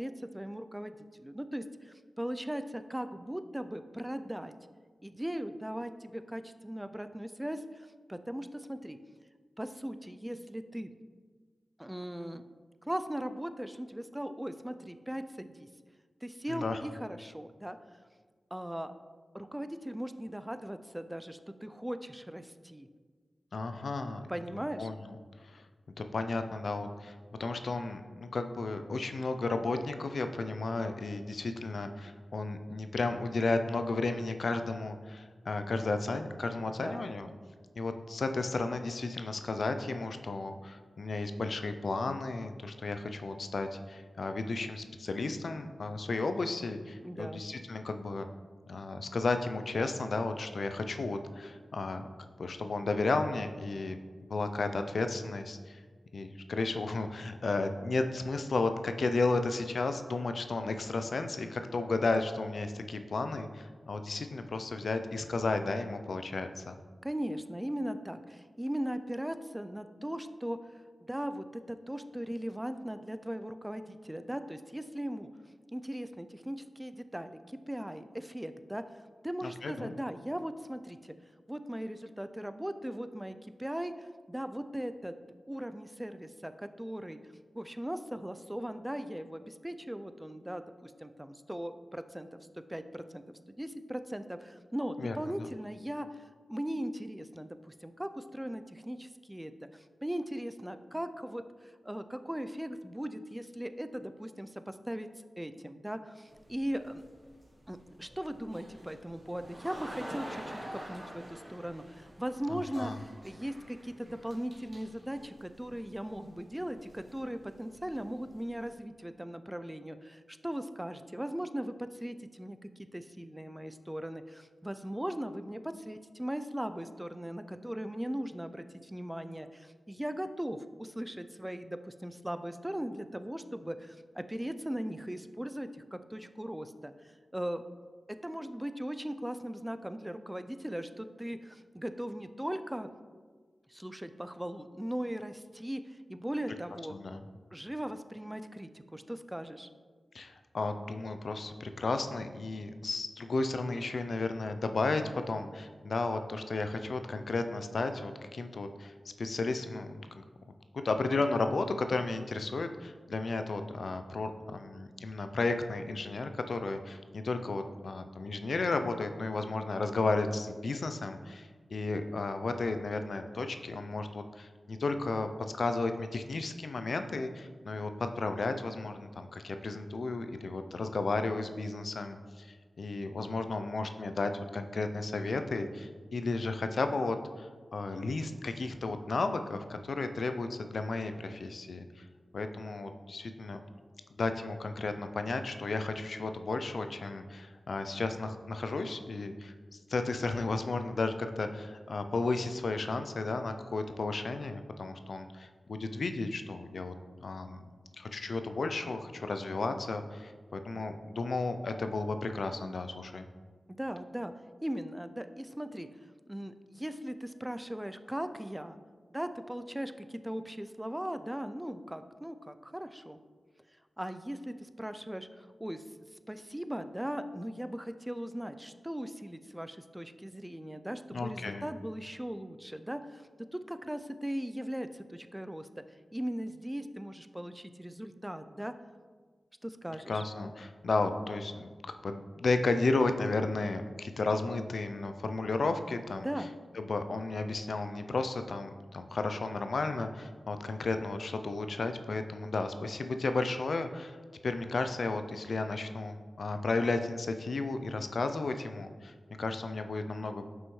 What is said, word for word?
твоему руководителю. Ну, то есть получается, как будто бы продать идею, давать тебе качественную обратную связь, потому что, смотри, по сути, если ты м, классно работаешь, он тебе сказал, ой, смотри, пять садись, ты сел Да. и хорошо, да, а, руководитель может не догадываться даже, что ты хочешь расти, Ага, понимаешь? понял. Это понятно, да, вот. Потому что он, ну, как бы очень много работников, я понимаю, и действительно он не прям уделяет много времени каждому, а, каждой оцен- каждому Да, оцениванию. И вот с этой стороны действительно сказать ему, что у меня есть большие планы, то, что я хочу вот стать а, ведущим специалистом а, в своей области, и вот да, действительно как бы а, сказать ему честно, да, вот что я хочу вот а, как бы, чтобы он доверял мне и была какая-то ответственность. И, скорее всего, э, нет смысла, вот как я делаю это сейчас, думать, что он экстрасенс и как-то угадает, что у меня есть такие планы, а вот действительно просто взять и сказать, да, ему получается. конечно, именно так. Именно опираться на то, что, да, вот это то, что релевантно для твоего руководителя, да, то есть если ему интересны технические детали, K P I, эффект, да, ты можешь Окей, да. сказать, да, я вот, смотрите, вот мои результаты работы, вот мои K P I, да, вот этот уровень сервиса, который, в общем, у нас согласован, да, я его обеспечиваю, вот он, да, допустим, там сто процентов, сто пять процентов, сто десять процентов, но Верно, да. дополнительно я мне интересно, допустим, как устроено технически это. Мне интересно, как вот, э, какой эффект будет, если это, допустим, сопоставить с этим, да. И м, м, что вы думаете по этому поводу? Я бы хотел чуть-чуть копнуть в эту сторону. Возможно, Ага. есть какие-то дополнительные задачи, которые я мог бы делать и которые потенциально могут меня развить в этом направлении. Что вы скажете? Возможно, вы подсветите мне какие-то сильные мои стороны. Возможно, вы мне подсветите мои слабые стороны, на которые мне нужно обратить внимание. И я готов услышать свои, допустим, слабые стороны для того, чтобы опереться на них и использовать их как точку роста. Э, Это может быть очень классным знаком для руководителя, что ты готов не только слушать похвалу, но и расти, и более Прекрасно, того, да. живо воспринимать критику. Что скажешь? А, думаю, просто прекрасно. И с другой стороны, еще и, наверное, добавить потом, да, вот то, что я хочу вот конкретно стать вот каким-то вот специалистом, ну, вот как- вот какую-то определенную работу, которая меня интересует. Для меня это вот а, про, ам, именно проектный инженер, который не только вот а, там инженерия работает, но и, возможно, разговаривает с бизнесом. И а, в этой, наверное, точке он может вот не только подсказывать мне технические моменты, ну и вот подправлять, возможно, там, как я презентую или вот разговариваю с бизнесом. И, возможно, он может мне дать вот конкретные советы или же хотя бы вот а, лист каких-то вот навыков, которые требуются для моей профессии. Поэтому вот действительно дать ему конкретно понять, что я хочу чего-то большего, чем а, сейчас нах- нахожусь. И с этой стороны, возможно, даже как-то а, повысить свои шансы, да, на какое-то повышение, потому что он будет видеть, что я вот ам, хочу чего-то большего, хочу развиваться. Поэтому думал, это было бы прекрасно, да, слушай. Да, да, именно, да. И смотри, м, если ты спрашиваешь, как я, да, ты получаешь какие-то общие слова, да, ну как, ну как, хорошо. А если ты спрашиваешь: "Ой, с спасибо, да, но я бы хотел узнать, что усилить с вашей с точки зрения, да, чтобы Окей, результат был еще лучше", да, то тут как раз это и является точкой роста. Именно здесь ты можешь получить результат, да. Что скажешь? прекрасно. Да, вот, то есть, м, как бы декодировать, наверное, какие-то размытые именно формулировки, там, Да, чтобы он мне объяснял не просто там, там хорошо, нормально, а вот конкретно вот что-то улучшать. Поэтому да, спасибо тебе большое. Теперь, мне кажется, я вот если я начну а, проявлять инициативу и рассказывать ему, мне кажется, у меня будет намного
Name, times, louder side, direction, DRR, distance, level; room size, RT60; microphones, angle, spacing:
voice 1, 0.0-4.5 5.0-9.0 9.6-10.9 11.8-12.4 12.8-15.7 16.2-17.8 18.5-18.9 19.3-22.9 24.3-24.9 36.8-37.1 47.0-47.4 67.0-75.3 75.7-78.9 79.2-81.1 81.5-85.2 85.5-87.2 87.5-92.4 92.7-93.2 93.5-96.2 96.5-105.1 105.4-107.0 107.7-137.7 138.2-142.9 143.7-147.0 147.5-149.7 213.7-214.3 214.6-215.9 216.3-218.8 219.1-223.2 224.0-225.9 226.3-235.7 236.1-238.7 239.6-240.2 246.2-246.5, equal, 10° right, 10 dB, 0.3 m, -39 dB
voice 2, 16.5-16.8 23.5-24.3 24.8-25.0 25.5-25.6 26.0-27.1 27.4-37.3 37.8-48.3 48.7-52.1 52.4-54.0 54.3-55.8 56.1-66.8 79.4-79.9 95.0-95.5 112.5-113.0 146.9-147.2 150.1-158.9 159.2-160.2 160.7-175.3 175.6-182.5 182.8-192.0 192.3-193.6 194.2-199.5 199.9-206.9 207.2-207.6 208.0-213.3 231.1-231.7 240.1-246.3 246.8-254.2 254.4-260.5, left 3 dB, 75° left, 8 dB, 0.4 m, -33 dB
sound 1, 106.3-118.7, equal, 35° right, 1.0 m, -48 dB
5.7 x 5.5 x 3.1 m, 1.5 s
cardioid pair, 60°, 0 cm